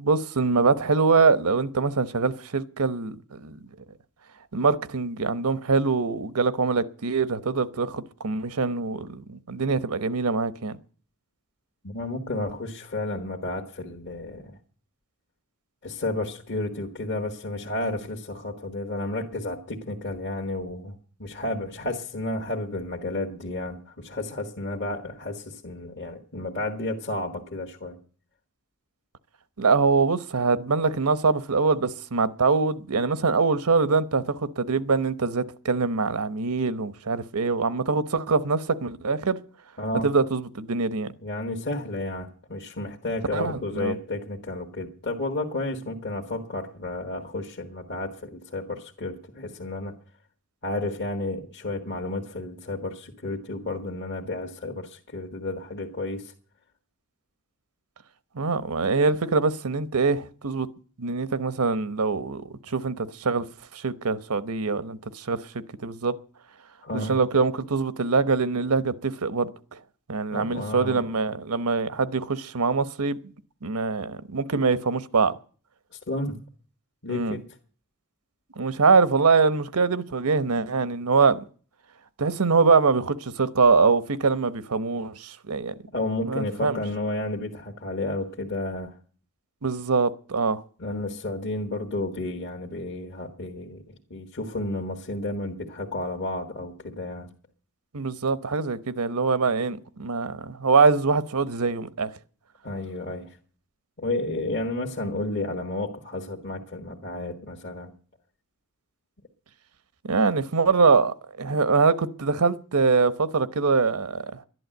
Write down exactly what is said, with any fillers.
بص، المبيعات حلوة لو انت مثلا شغال في شركة ال- ال- الماركتينج عندهم حلو وجالك عملاء كتير، هتقدر تاخد كوميشن والدنيا هتبقى جميلة معاك يعني. انا ممكن اخش فعلا مبيعات في ال في السايبر سيكيورتي وكده، بس مش عارف لسه الخطوة دي. انا مركز على التكنيكال يعني، ومش حابب مش حاسس ان انا حابب المجالات دي يعني. مش حاسس حاسس ان انا بقى حاسس ان يعني المبيعات ديت صعبة كده شوية. لا، هو بص، هتبان لك انها صعبة في الاول، بس مع التعود يعني مثلا اول شهر ده انت هتاخد تدريب بقى ان انت ازاي تتكلم مع العميل ومش عارف ايه، وعما تاخد ثقة في نفسك من الاخر هتبدأ اه، تظبط الدنيا دي يعني. يعني سهلة يعني، مش محتاجة برضه سهل زي اه. التكنيكال وكده. طب والله كويس، ممكن أفكر آه، أخش المبيعات في السايبر سيكيورتي، بحيث إن أنا عارف يعني شوية معلومات في السايبر سيكيورتي، وبرضه إن أنا أبيع السايبر سيكيورتي ده, ده حاجة كويسة. اه، هي الفكرة بس ان انت ايه تظبط دنيتك، مثلا لو تشوف انت هتشتغل في شركة سعودية ولا انت هتشتغل في شركة ايه بالظبط. علشان لو اه، كده ممكن تظبط اللهجة، لان اللهجة بتفرق برضك. يعني اه، العميل السعودي آه. لما لما حد يخش مع مصري ما ممكن ما يفهموش بعض. أصلا ليه امم كده؟ مش عارف والله، المشكلة دي بتواجهنا يعني، ان هو تحس ان هو بقى ما بياخدش ثقة او في كلام ما بيفهموش يعني. أو ما ممكن يفكر إن تفهمش. هو يعني بيضحك عليه أو كده. بالظبط اه. لأن السعوديين برضو بي يعني بي بي بيشوفوا إن المصريين دايما بيضحكوا على بعض أو كده يعني. بالظبط، حاجة زي كده اللي هو بقى ايه، ما هو عايز واحد سعودي زيه من الآخر. أيوه، أيوه. ويعني مثلا قول لي على مواقف حصلت معاك في المبيعات مثلا. يعني في مرة أنا كنت دخلت فترة كده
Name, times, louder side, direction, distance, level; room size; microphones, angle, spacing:
voice 1, 0.0-3.6 4.5-10.8 29.6-39.4 40.0-41.1 43.3-44.0 58.3-60.7 61.0-63.4 63.7-65.4 65.8-66.1 66.9-69.5 70.1-73.2 73.6-75.3 77.1-77.4 78.6-81.4 82.2-85.7 86.2-86.8 89.6-90.6 97.9-102.1 110.0-114.4, right 4 dB, 75° right, 0.9 m, -23 dB
voice 2, 11.8-14.6 15.8-28.0 39.8-40.1 41.2-49.9 50.6-56.3 66.8-67.2 70.3-71.0 76.1-76.4 77.0-77.4 85.9-89.0 90.8-93.8 94.1-97.3 102.6-103.3 104.0-107.9, left 2 dB, 50° left, 1.8 m, -32 dB
12.0 x 11.0 x 7.9 m
head